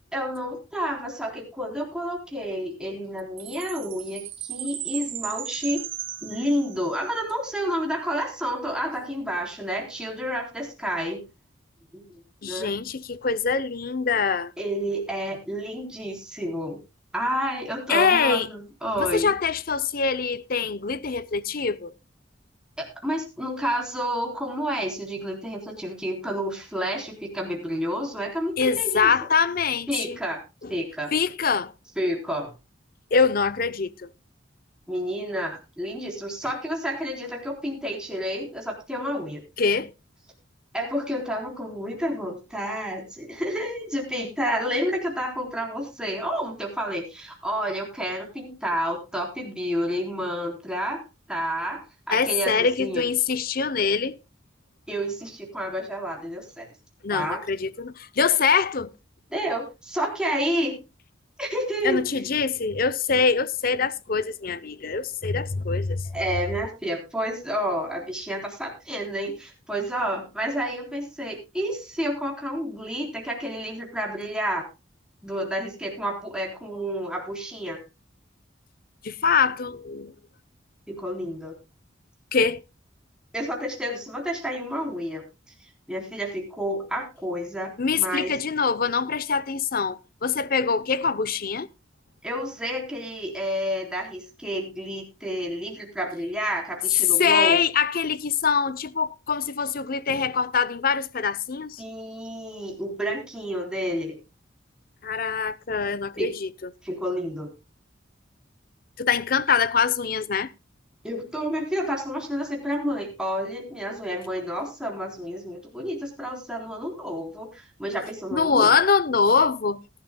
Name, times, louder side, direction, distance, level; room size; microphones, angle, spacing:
voice 1, 0.1-5.8 6.2-11.2 11.9-12.2 12.5-12.7 14.6-16.8 17.1-19.3 22.8-29.1 29.9-30.4 30.7-31.1 32.0-32.5 34.9-39.4 40.7-53.0 54.9-56.7 57.1-57.4 59.3-60.8 61.4-62.3 66.1-74.7 75.2-77.8 80.9-81.6 83.3-85.2 85.9-88.3 92.2-97.6 101.8-104.2 106.2-106.3 106.8-107.5 111.0-118.7, equal, 5° right, 3.6 m, -30 dB
Chime, 3.4-7.1, right 11 dB, 90° right, 1.8 m, -36 dB
voice 2, 12.4-14.5 17.9-18.5 19.0-21.9 28.6-30.2 30.6-30.7 31.1-31.7 33.1-34.1 39.6-39.9 52.1-54.2 57.0-58.9 61.8-66.1 79.0-80.1 82.3-82.6 87.8-91.7 97.2-101.8 105.0-106.5 109.0-110.5 118.3-119.8, left 5 dB, 50° left, 0.6 m, -24 dB
20.0 x 11.5 x 2.2 m
head